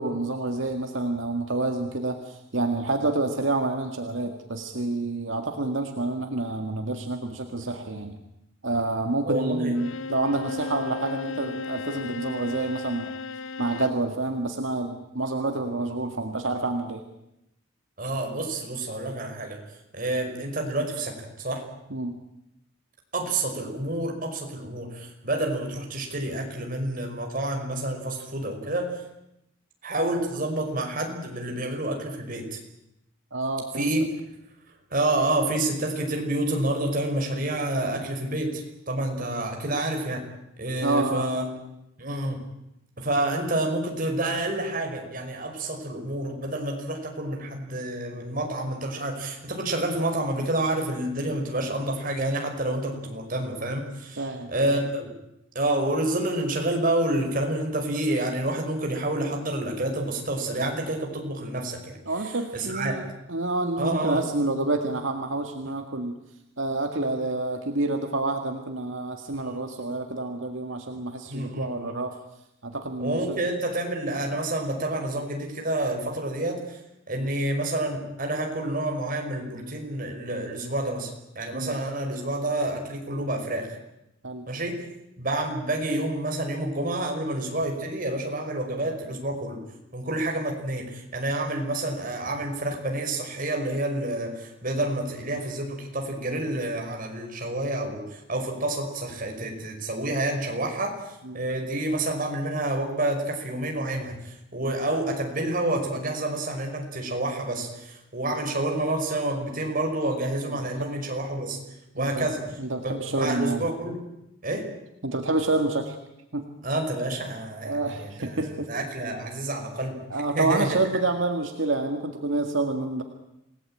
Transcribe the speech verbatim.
ونظام غذائي مثلا او متوازن كده. يعني الحياه دلوقتي بقت سريعه ومليانه انشغالات، بس اعتقد ان ده مش معناه ان احنا ما نقدرش ناكل بشكل صحي يعني. آه ممكن والله. لو عندك نصيحه ولا حاجه ان انت تلتزم بنظام غذائي مثلا مع جدول، فاهم؟ بس انا معظم الوقت ببقى مشغول فمبقاش عارف اعمل ايه. اه، بص بص هقول لك على حاجه. آه، انت دلوقتي في سكن صح؟ مم. ابسط الامور ابسط الامور، بدل ما بتروح تشتري اكل من مطاعم مثلا فاست فود او كده، حاول تظبط مع حد من اللي بيعملوا اكل في البيت. اه في فهمتك. اه اه في ستات كتير بيوت النهارده بتعمل مشاريع اكل في البيت، طبعا انت اكيد عارف يعني. اه إيه ف اه مم. فانت ممكن تبدا اقل حاجه، يعني ابسط الامور، بدل ما تروح تاكل من حد من مطعم انت مش عارف. انت كنت شغال في مطعم قبل كده وعارف إن الدنيا ما بتبقاش انضف حاجه يعني، حتى لو انت كنت مهتم، فاهم؟ فاهم اه. فاهم. اه وظل الانشغال بقى والكلام اللي انت فيه، يعني الواحد ممكن يحاول يحضر الاكلات البسيطه والسريعه، انت كده كده بتطبخ لنفسك يعني. هو انا شايف ساعات. ان انا إن أنا اه ممكن اه اقسم الوجبات، يعني ما احاولش ان انا اكل آه، اكله آه، كبيره دفعه واحده. ممكن اقسمها لوجبات صغيره كده على مدار اليوم عشان ما احسش بالجوع ولا الارهاق. اعتقد ان ده وممكن انت تعمل، انا مثلا بتابع نظام جديد كده الفتره ديت، اني مثلا انا هاكل نوع معين من البروتين ال- الاسبوع ده مثلا، يعني مثلا انا الاسبوع ده اكلي كله بقى فراخ. حلو. ماشي. بعمل باجي يوم مثلا يوم الجمعه قبل ما الاسبوع يبتدي يا باشا، بعمل وجبات الاسبوع كله من كل حاجه ما اتنين، يعني اعمل مثلا اعمل فراخ بانيه الصحيه اللي هي ال- بدل ما تقليها في الزيت وتحطها في الجريل على الشوايه، او او في الطاسه تسخ... ت- ت- تسويها يعني تشوحها. آه، دي مثلا بعمل منها وجبه تكفي يومين وعينها، و- او اتبلها وتبقى جاهزه بس على انك تشوحها بس. واعمل شاورما مثلا وجبتين برضو واجهزهم على انهم يتشوحوا بس، انت وهكذا. انت بتحب مع الشاورما الاسبوع يعني؟ كله. ايه. انت بتحب الشاورما شكلك. اه انت باشا، آه. يعني ده, ده اكله عزيزه على قلبي. آه، طبعا الشاورما دي عامله لي مشكله، يعني ممكن تكون هي السبب ان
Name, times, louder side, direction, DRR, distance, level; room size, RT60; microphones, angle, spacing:
voice 1, 0.0-8.2 8.6-13.1 13.6-17.0 21.9-22.1 33.3-33.9 40.8-41.5 54.2-54.7 62.1-66.1 66.6-72.2 72.6-73.4 81.5-81.8 84.2-84.5 110.8-110.9 112.0-112.2 112.6-113.7 115.0-116.0 116.3-116.5 117.6-118.7 120.1-123.0, right 2 dB, 75° right, 5 dB, 1.9 m, -28 dB
voice 2, 9.2-9.8 18.0-19.6 19.9-21.7 23.1-29.0 29.8-32.6 33.7-34.1 34.9-40.3 40.6-41.5 42.0-42.4 43.0-55.1 55.5-63.0 63.8-64.2 69.4-69.9 71.3-72.0 73.0-76.8 77.1-83.8 84.5-84.9 85.2-89.6 89.9-111.6 112.0-112.6 112.8-114.0 114.4-114.7 116.6-120.0 120.3-120.8, right 1 dB, 45° right, 3 dB, 5.5 m, -29 dB
Bowed string instrument, 9.7-14.1, left 4 dB, 80° left, 0.8 m, -35 dB
28.0 x 18.5 x 9.0 m, 0.87 s
head